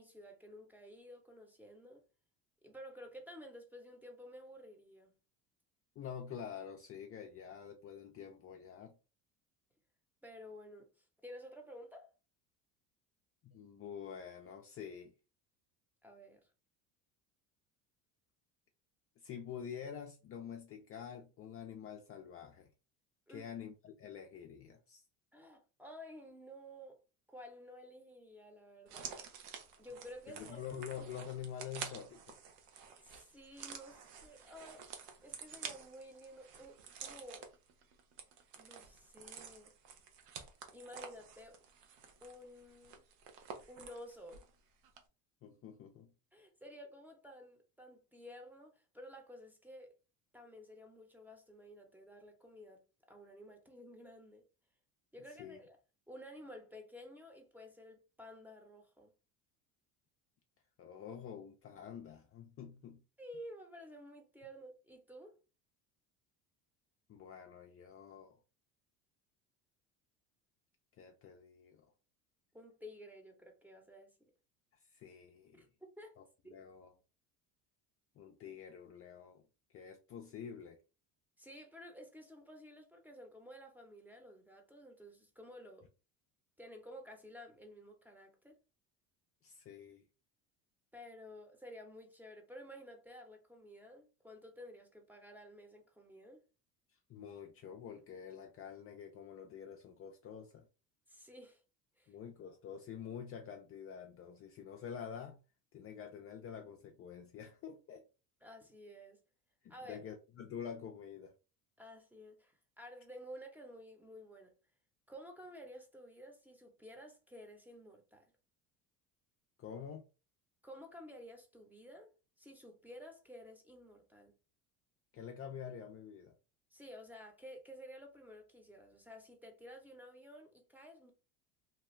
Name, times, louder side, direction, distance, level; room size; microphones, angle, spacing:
voice 1, 0.0-2.0 2.6-5.1 10.2-10.9 11.2-12.1 16.0-16.4 23.3-23.5 25.3-27.0 27.3-29.1 29.8-30.6 33.0-37.5 38.6-39.7 40.7-41.6 42.2-43.0 43.7-44.4 46.3-49.9 50.3-52.8 53.1-54.4 55.1-55.8 56.1-59.1 63.2-65.3 72.5-74.1 75.5-75.7 76.0-76.2 76.4-76.6 81.4-85.9 86.6-88.6 90.9-96.4 101.1-101.6 102.0-102.1 108.4-109.2 109.7-110.0 111.8-114.5 115.1-118.3 120.6-122.1 122.4-124.3 126.7-131.1, equal, 5° right, 0.8 m, -53 dB
voice 2, 6.0-9.0 13.4-15.1 19.2-22.7 23.3-25.0 30.4-32.4 45.4-46.1 55.4-55.6 60.8-63.0 67.1-68.4 71.0-71.9 74.7-75.6 76.2-76.3 76.5-76.9 78.2-79.5 79.7-80.8 89.4-90.0 97.1-100.7 102.1-105.4 105.7-108.0 109.6-111.3 119.6-120.1 125.1-126.3, left 8 dB, 35° left, 0.4 m, -47 dB
sound 1, 28.9-44.6 44.8-45.0, right 7 dB, 80° right, 0.8 m, -50 dB
2.6 x 2.2 x 3.1 m
supercardioid pair, 90°, 40 cm